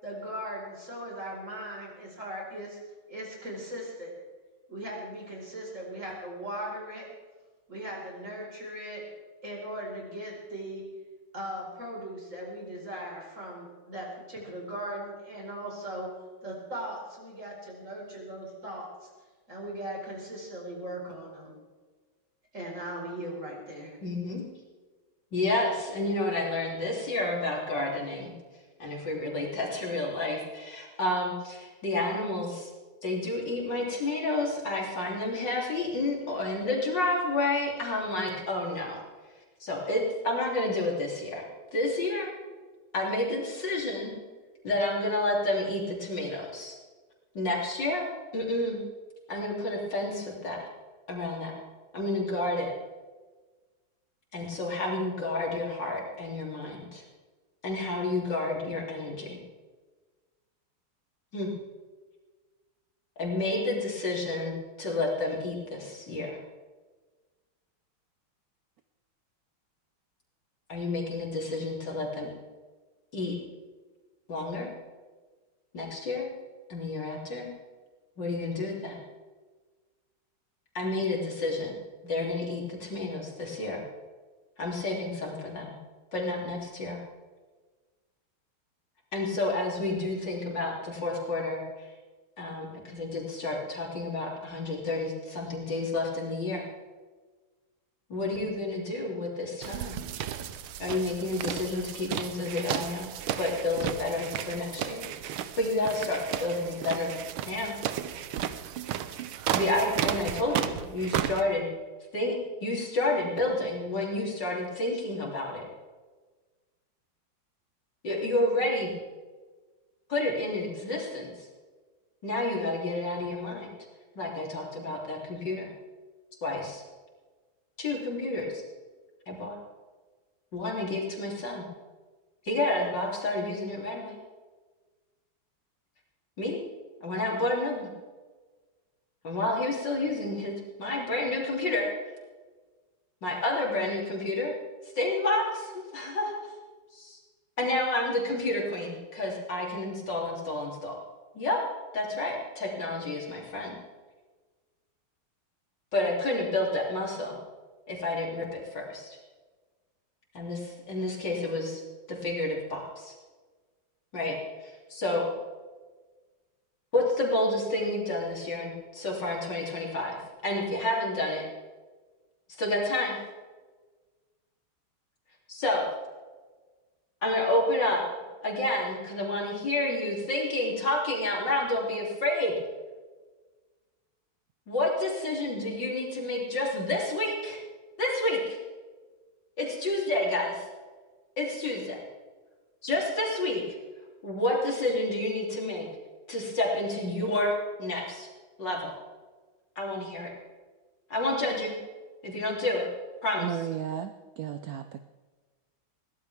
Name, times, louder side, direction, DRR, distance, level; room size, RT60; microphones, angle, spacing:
voice 1, 0.0-2.8 3.1-4.1 4.7-7.1 7.7-9.0 9.4-10.8 11.3-16.1 16.4-19.1 19.5-21.5 22.5-24.0, right 1 dB, 35° right, -2 dB, 5.3 m, -38 dB
voice 2, 24.0-24.4 25.3-28.3 28.8-32.7 33.0-39.0 39.6-41.4 41.7-42.3 42.9-44.1 44.6-46.8 47.3-48.8 49.3-50.6 51.1-51.5 51.9-52.7 54.3-57.0 57.6-59.4 61.3-61.5 63.2-66.4 70.7-72.3 73.1-73.4 74.3-74.7 75.7-76.3 76.7-77.5 78.2-79.0 80.8-81.7 82.0-83.8 84.6-85.8 86.1-87.0 89.1-91.9 92.4-96.7 98.1-100.0 100.8-103.1 103.4-107.2 107.5-107.8 109.5-111.7 112.1-115.7 118.0-118.9 120.1-121.3 122.2-123.7 124.2-125.7 126.4-126.8 127.8-128.6 129.3-129.6 130.5-131.7 132.4-134.2 136.4-136.6 137.0-137.9 139.2-141.9 143.2-144.5 145.0-146.4 146.9-147.2 147.6-151.0 151.3-151.7 151.9-153.8 155.9-157.4 157.9-159.2 160.3-161.8 162.1-163.2 164.1-165.3 166.9-171.5 172.5-173.2 175.5-175.9 177.2-178.0 178.4-182.6 184.7-187.6 188.0-188.6 189.6-190.6 191.4-192.0 192.8-193.6 194.2-195.9 196.3-198.3 198.6-199.0 199.8-200.3 201.1-201.7 202.2-202.9 203.2-203.5, left 2 dB, 55° left, -2 dB, 3.8 m, -30 dB
sound 1, 99.6-111.4, right 10 dB, 85° right, 1.7 m, -34 dB
voice 3, 203.4-205.0, right 9 dB, 70° right, 8 dB, 0.9 m, -34 dB
22.0 x 16.5 x 3.6 m, 1.3 s
omnidirectional pair, 2.3 m